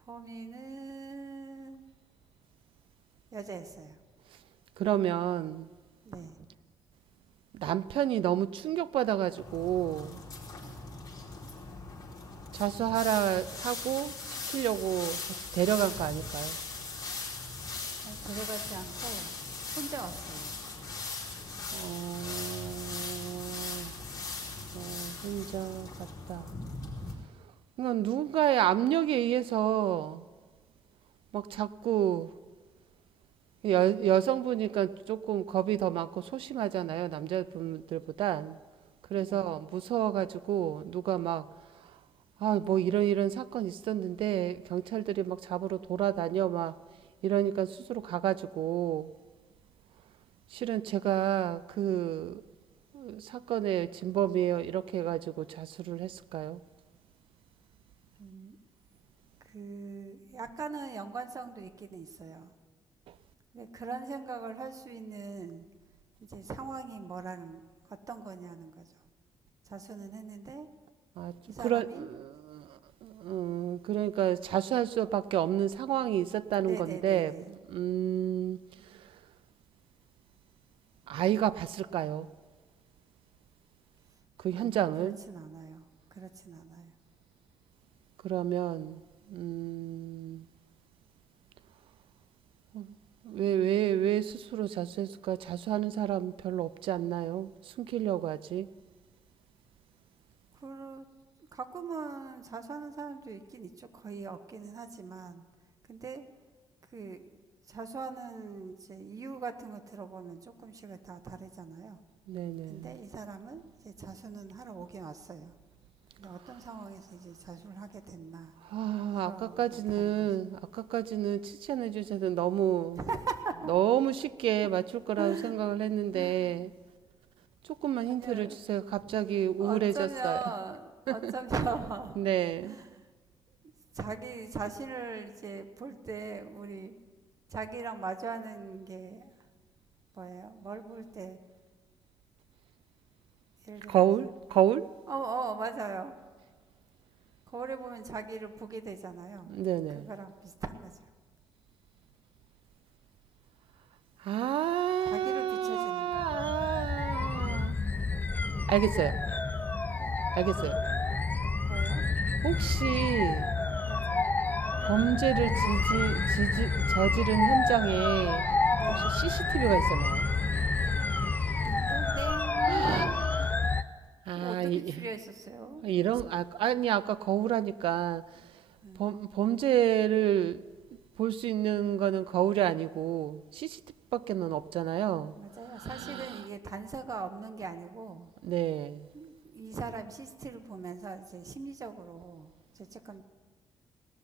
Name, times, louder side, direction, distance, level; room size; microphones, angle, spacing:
voice 1, 0.0-1.8 3.3-4.0 6.0-6.5 18.0-19.4 19.7-20.6 39.1-39.5 58.2-58.6 59.4-62.5 63.5-65.7 66.3-68.9 69.7-70.7 71.5-72.1 76.6-77.5 84.5-86.9 100.5-101.1 101.5-105.4 105.9-106.2 106.9-107.2 107.7-112.0 112.7-115.5 116.2-118.5 119.1-120.3 123.0-123.7 125.2-125.6 126.1-126.6 128.1-128.6 129.1-129.2 129.6-132.2 132.6-133.1 133.9-137.0 137.5-139.3 140.1-141.4 143.6-144.3 145.1-146.2 147.5-149.5 149.9-150.9 155.0-156.3 161.6-162.0 163.8-164.2 164.8-166.1 168.7-169.2 171.6-173.6 174.3-175.8 178.8-179.1 185.4-188.3 189.1-193.2, right 4 dB, 40° right, 1.1 m, -41 dB
voice 2, 4.8-5.7 7.5-10.2 12.5-15.2 15.5-16.6 21.7-23.9 24.7-26.5 27.8-30.3 31.3-32.3 33.6-38.6 39.1-41.5 42.4-46.8 47.2-49.1 50.5-52.4 52.9-56.6 71.2-71.3 71.6-79.1 81.1-82.3 84.4-85.2 88.2-89.0 89.3-90.5 92.7-93.0 93.2-98.7 112.3-113.0 118.6-123.0 123.7-126.7 127.8-130.4 131.1-131.3 132.2-132.8 143.9-144.8 149.5-150.1 154.2-157.8 158.7-159.2 160.3-160.8 162.4-163.5 164.8-168.5 168.9-170.3 172.6-173.1 174.3-175.1 175.8-178.4 179.0-180.6 181.2-183.8 184.1-185.3 185.8-186.5 188.4-189.1, right 11 dB, 80° right, 0.4 m, -30 dB
sound 1, 9.3-27.1, left 3 dB, 40° left, 4.6 m, -40 dB
Whirling Sound, 156.1-173.8, left 3 dB, 20° left, 0.6 m, -29 dB
sound 2, 165.3-172.2, left 7 dB, 75° left, 1.0 m, -40 dB
18.5 x 6.9 x 9.7 m
cardioid pair, 105°, 9 cm